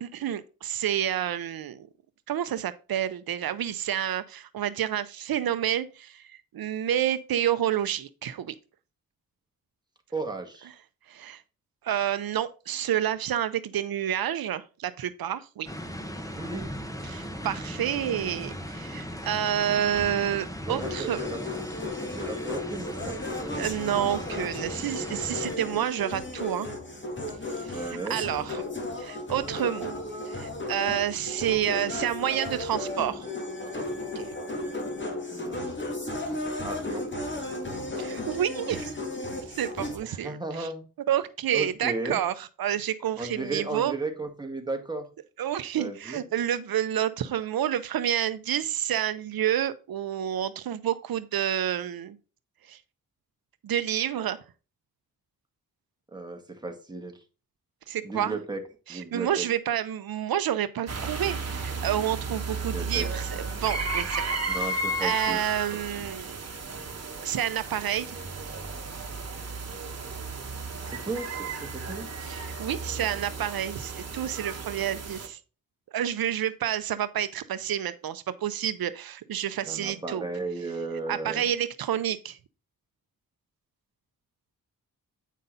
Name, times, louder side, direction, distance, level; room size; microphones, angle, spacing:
voice 1, 0.0-1.9 2.3-8.5 11.1-11.4 11.8-15.7 17.0-21.2 23.6-26.7 27.6-28.6 29.0-29.9 30.3-33.3 34.2-34.3 38.0-38.9 39.6-40.7 41.1-43.9 45.4-52.2 52.7-52.8 53.6-54.4 57.9-58.4 58.9-66.4 67.2-68.2 72.2-75.4 75.9-80.2 81.1-82.4, right 10 dB, 90° right, 0.6 m, -29 dB
voice 2, 10.1-10.7 16.4-16.7 20.6-21.4 22.0-23.8 27.7-28.2 35.3-35.9 36.6-37.1 40.0-40.8 41.5-42.2 43.2-45.1 45.8-46.2 56.1-57.2 58.0-58.6 58.9-59.5 62.7-63.1 64.5-65.4 70.9-72.1 79.7-81.5, right 3 dB, 10° right, 1.7 m, -35 dB
sound 1, 15.7-25.6, equal, 10° left, 1.2 m, -38 dB
sound 2, 20.8-40.0, left 2 dB, 30° left, 2.0 m, -35 dB
sound 3, 60.9-75.3, right 3 dB, 45° right, 1.3 m, -34 dB
8.3 x 5.5 x 3.9 m
wide cardioid pair, 80°, 35 cm